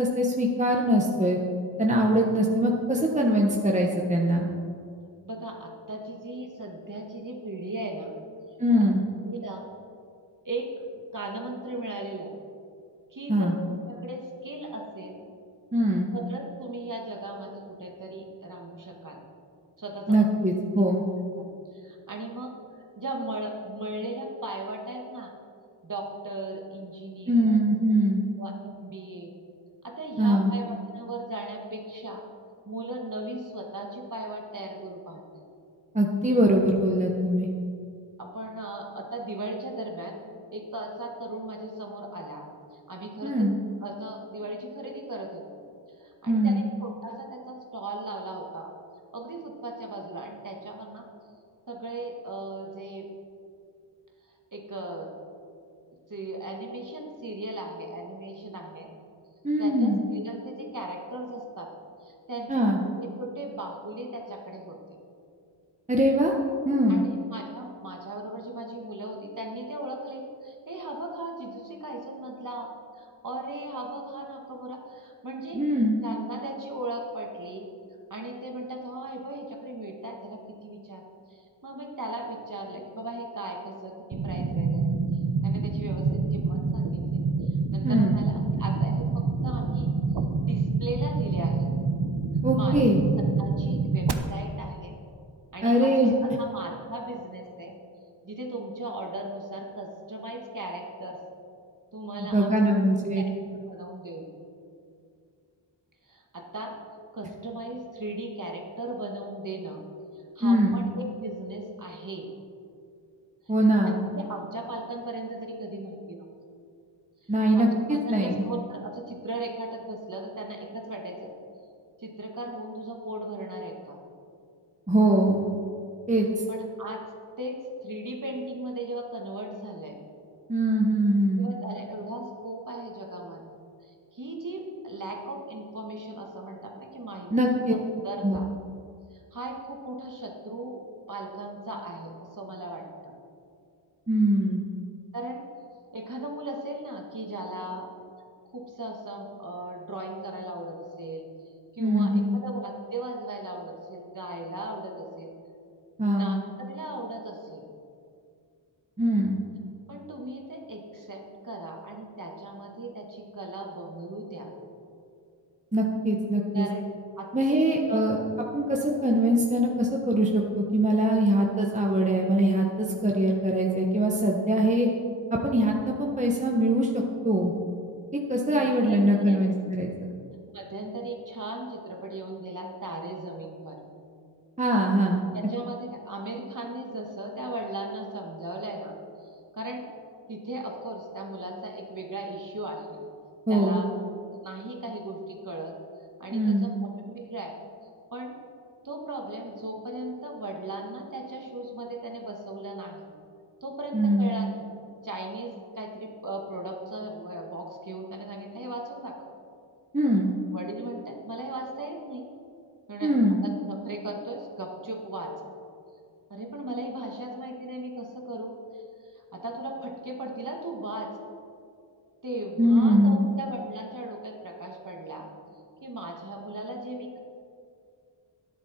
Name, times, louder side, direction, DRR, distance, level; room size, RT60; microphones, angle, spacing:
voice 1, 0.0-1.4 1.8-4.5 8.6-9.0 13.3-13.5 15.7-16.1 20.1-21.0 27.3-28.2 30.2-30.5 35.9-37.5 43.2-43.5 46.3-46.6 59.4-60.0 62.5-62.8 65.9-66.3 66.6-67.0 75.5-76.0 87.8-88.2 92.4-93.0 95.6-96.4 102.2-103.2 110.4-110.8 113.5-114.0 117.3-118.4 124.9-125.4 126.1-126.3 130.5-131.4 137.3-137.8 138.2-138.4 144.1-144.6 151.8-152.4 156.0-156.4 159.0-159.4 165.7-166.7 167.3-168.2 168.5-174.9 175.4-177.5 178.1-180.1 184.6-185.2 193.5-193.8 196.3-196.7 203.9-204.4 209.9-210.3 213.0-213.4 222.6-223.2, right 1 dB, 15° right, 0 dB, 1.2 m, -23 dB
voice 2, 5.2-8.1 9.2-9.7 10.4-12.3 13.1-15.2 16.1-19.2 19.8-20.3 20.8-20.9 21.4-22.6 23.0-25.3 25.8-27.6 28.4-29.3 29.8-32.2 32.7-35.2 38.2-40.2 40.5-43.5 43.8-45.6 46.0-48.7 49.1-51.1 51.7-53.1 54.5-55.1 56.1-58.9 59.6-61.7 62.0-64.8 66.9-72.7 73.0-75.6 76.0-77.7 78.1-81.0 81.3-84.9 85.4-89.9 90.4-91.7 92.5-95.0 95.5-97.7 98.2-101.2 101.9-102.6 102.9-104.3 106.1-106.7 107.1-109.8 110.4-112.3 113.8-116.3 117.2-117.3 117.6-121.3 122.0-124.0 126.5-127.0 127.4-130.0 131.4-133.6 133.8-138.5 139.1-143.1 145.1-145.5 145.9-147.9 148.5-151.2 151.7-155.3 156.0-157.6 159.9-164.5 166.5-166.9 167.2-168.4 178.5-179.4 180.5-183.8 185.3-188.9 189.2-189.9 190.3-193.0 193.5-194.0 194.3-195.8 196.2-197.6 198.1-198.4 198.8-203.1 203.6-204.5 205.0-209.3 210.5-212.3 212.9-213.2 213.4-215.3 216.3-218.8 219.1-221.1 222.2-225.3 225.8-227.2, right 2 dB, 45° right, 1 dB, 1.9 m, -37 dB
sound 1, 84.1-94.1, right 4 dB, 60° right, 1.0 m, -27 dB
12.5 x 10.5 x 4.4 m, 2.3 s
wide cardioid pair, 65°, 45 cm